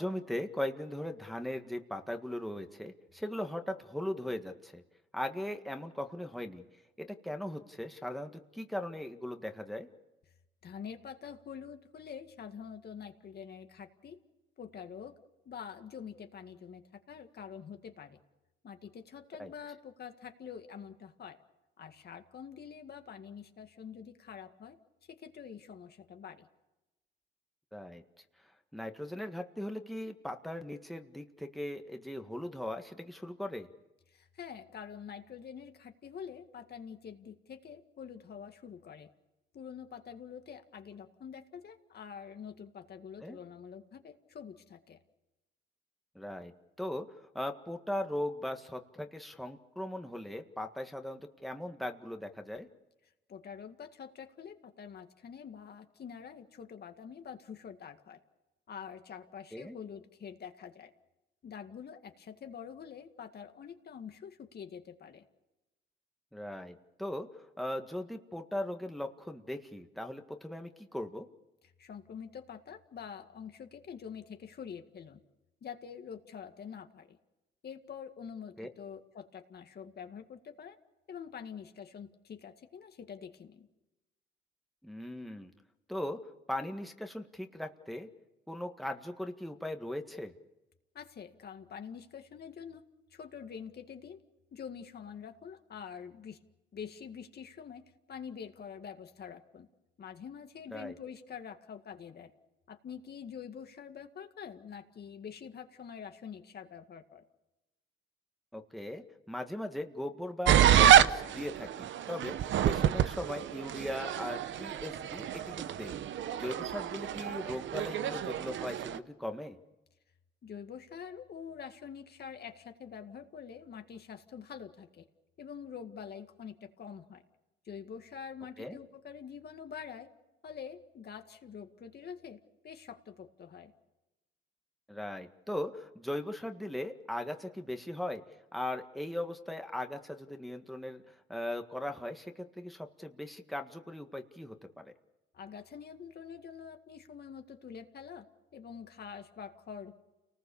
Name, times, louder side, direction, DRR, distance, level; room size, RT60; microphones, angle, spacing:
voice 1, 0.0-4.8 5.1-6.6 7.0-9.9 19.4-19.5 27.7-28.0 28.7-33.7 43.2-43.4 46.2-46.5 46.8-47.1 47.4-52.7 59.5-59.8 66.3-67.3 67.6-71.3 78.6-78.7 84.8-85.5 85.9-86.2 86.5-88.1 88.5-90.3 100.7-100.9 108.5-116.0 116.3-119.6 128.6-128.8 134.9-138.2 138.5-144.9, left 1 dB, ahead, 4 dB, 1.8 m, -39 dB
voice 2, 10.6-14.2 14.6-15.2 15.5-16.8 17.1-18.2 18.6-21.4 21.8-24.8 25.1-26.5 34.1-39.1 39.5-45.0 53.3-58.2 58.7-60.9 61.4-65.2 71.8-75.2 75.6-77.2 77.6-80.8 81.1-83.7 90.9-92.8 93.1-94.2 94.5-96.4 96.7-97.8 98.1-99.7 100.0-102.3 102.7-107.3 120.4-125.1 125.4-127.2 127.7-130.1 130.4-133.7 145.3-148.3 148.5-149.9, left 7 dB, 55° left, 6 dB, 1.9 m, -46 dB
sound 1, 110.5-119.0, right 10 dB, 70° right, 0.9 m, -27 dB
29.5 x 19.5 x 7.1 m, 0.99 s
cardioid pair, 90°, 20 cm